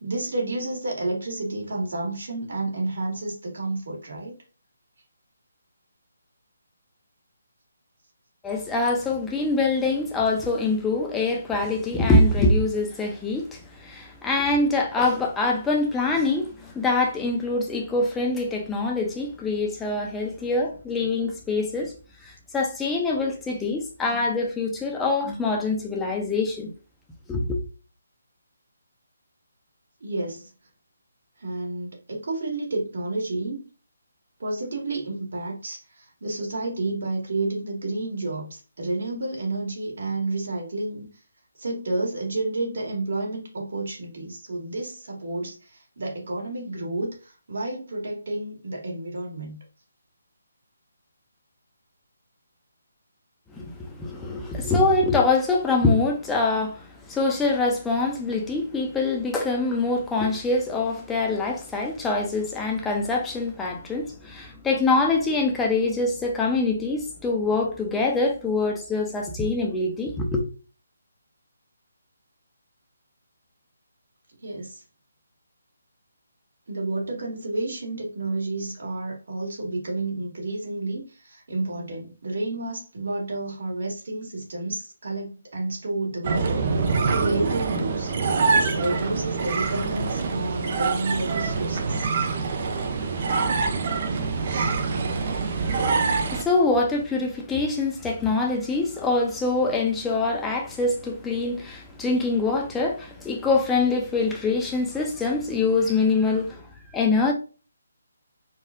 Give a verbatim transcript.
This reduces the electricity consumption and enhances the comfort, right? Yes, uh, so green buildings also improve air quality and reduces the heat. And uh, ub- urban planning that includes eco-friendly technology creates a healthier living spaces. Sustainable cities are the future of modern civilization. Yes, and eco-friendly technology positively impacts the society by creating the green jobs, renewable energy, and recycling sectors generate the employment opportunities. So, this supports the economic growth while protecting the environment. So it also promotes uh, social responsibility. People become more conscious of their lifestyle choices and consumption patterns. Technology encourages the communities to work together towards the sustainability. Yes, the water conservation technologies are also becoming increasingly important. The rainwater harvesting systems collect and store the water for the daily use. So, this reduces the dependence on rainwater sources. So, water purifications technologies also ensure access to clean drinking water. Eco friendly filtration systems use minimal energy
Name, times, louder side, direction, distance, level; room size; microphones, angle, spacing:
voice 1, 0.0-4.3 30.0-30.5 31.4-33.6 34.4-41.1 41.6-49.6 74.4-74.8 76.7-92.1, right 2 dB, 65° right, 2.0 m, -30 dB
voice 2, 8.4-21.9 22.2-26.7 27.3-27.6 53.5-70.4 95.4-95.5 95.8-95.9 96.2-106.7 106.9-107.3, left 3 dB, 10° left, 0.7 m, -24 dB
swing squeak, 86.2-96.4, right 4 dB, 40° right, 0.7 m, -25 dB
4.2 x 2.4 x 3.7 m
hypercardioid pair, 155°, 0 cm